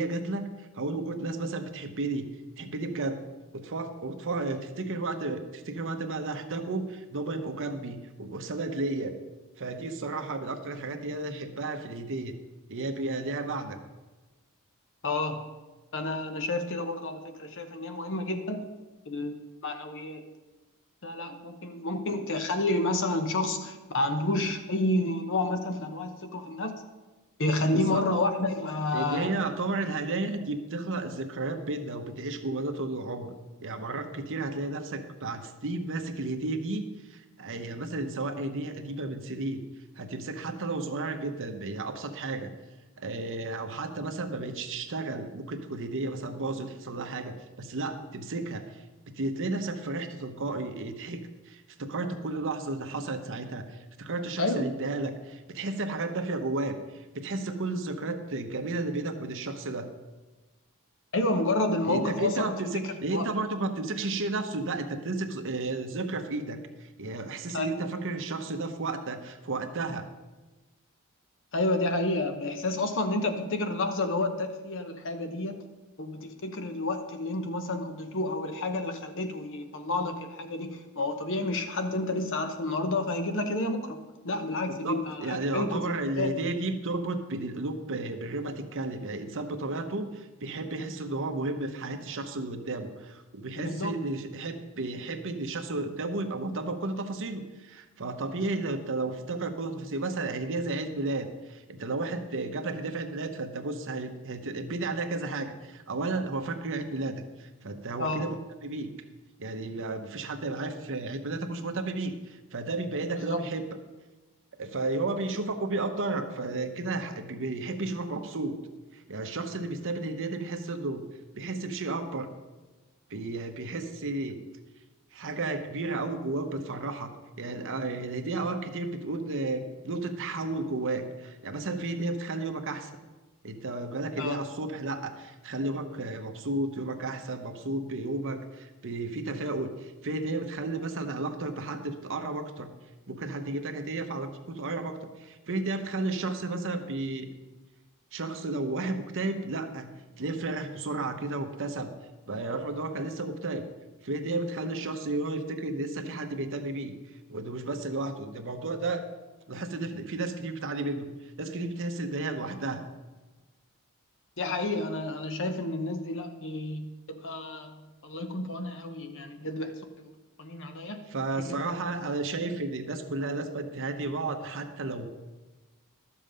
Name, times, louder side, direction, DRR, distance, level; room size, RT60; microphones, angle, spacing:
voice 1, 0.0-2.3 2.6-3.2 3.5-9.1 9.6-12.3 12.7-13.8 27.7-28.0 28.9-33.3 33.6-36.8 37.1-39.6 40.0-42.5 43.0-48.8 49.2-51.2 51.5-59.9 61.9-70.1 84.8-108.3 108.6-108.9 109.4-113.8 114.6-118.6 118.9-121.0 121.3-122.3 123.1-124.4 125.1-127.1 127.4-132.9 133.4-142.7 143.1-147.3 148.1-149.9 150.2-151.9 152.3-153.7 154.0-156.9 157.3-159.0 159.5-161.1 161.4-162.8 171.1-175.1, right 2 dB, 60° right, 7 dB, 0.9 m, -33 dB
voice 2, 15.0-15.4 15.9-18.7 19.1-19.3 19.6-20.3 21.0-26.7 27.4-29.3 54.4-54.7 61.1-62.5 63.1-63.3 67.5-67.7 71.5-75.6 76.0-84.0 84.2-85.8 86.2-86.3 93.6-93.9 108.0-108.2 113.3-113.4 134.2-134.4 164.4-167.7 168.0-169.7 170.0-170.1 170.4-171.0 171.4-171.6, left 2 dB, 60° left, 7 dB, 1.1 m, -30 dB
12.0 x 7.3 x 5.1 m, 1.2 s
head